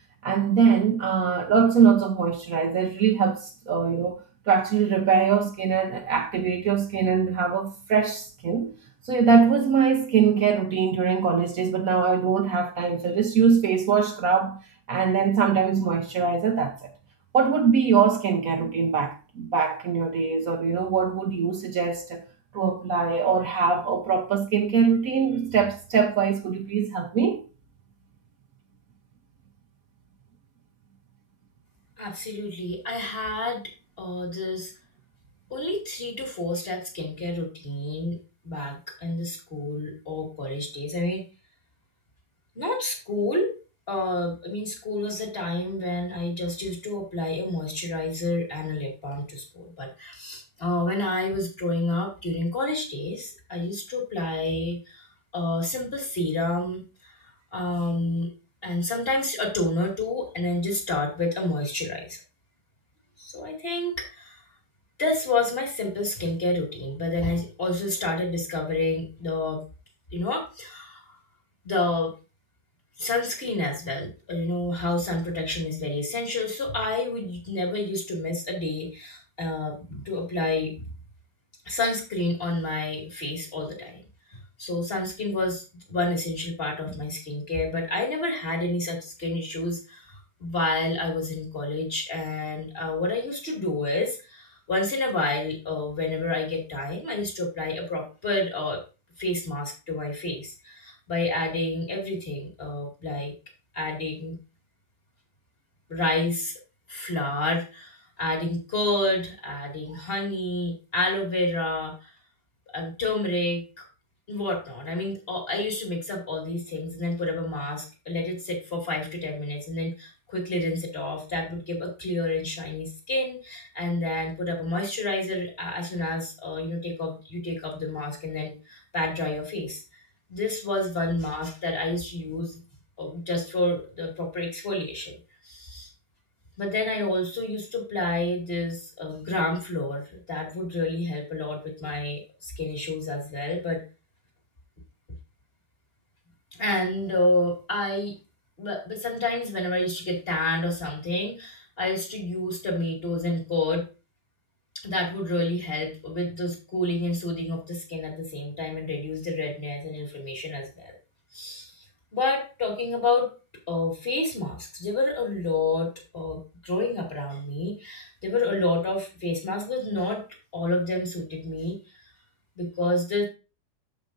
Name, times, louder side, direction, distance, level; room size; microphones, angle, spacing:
voice 1, 0.2-8.7 9.0-14.6 14.9-16.9 17.3-22.2 22.5-27.4, right 6 dB, 60° right, 1.2 m, -22 dB
voice 2, 32.0-33.6 34.0-34.7 35.5-38.2 38.4-41.2 42.6-43.5 43.9-55.0 55.3-57.1 57.5-58.3 58.6-62.2 63.2-64.4 65.0-69.6 70.1-71.2 71.6-72.1 73.0-80.9 81.7-84.0 84.3-85.6 85.9-90.1 90.4-98.8 99.2-103.3 103.7-104.4 105.9-106.5 106.9-112.1 112.7-113.9 114.3-129.8 130.3-132.6 133.0-135.2 135.4-135.9 136.6-143.8 146.6-148.2 148.6-153.8 154.7-160.9 161.3-161.7 162.1-163.3 163.7-170.2 170.5-171.8 172.6-173.2, left 2 dB, 35° left, 2.5 m, -29 dB
13.5 x 5.1 x 2.6 m
omnidirectional pair, 1.8 m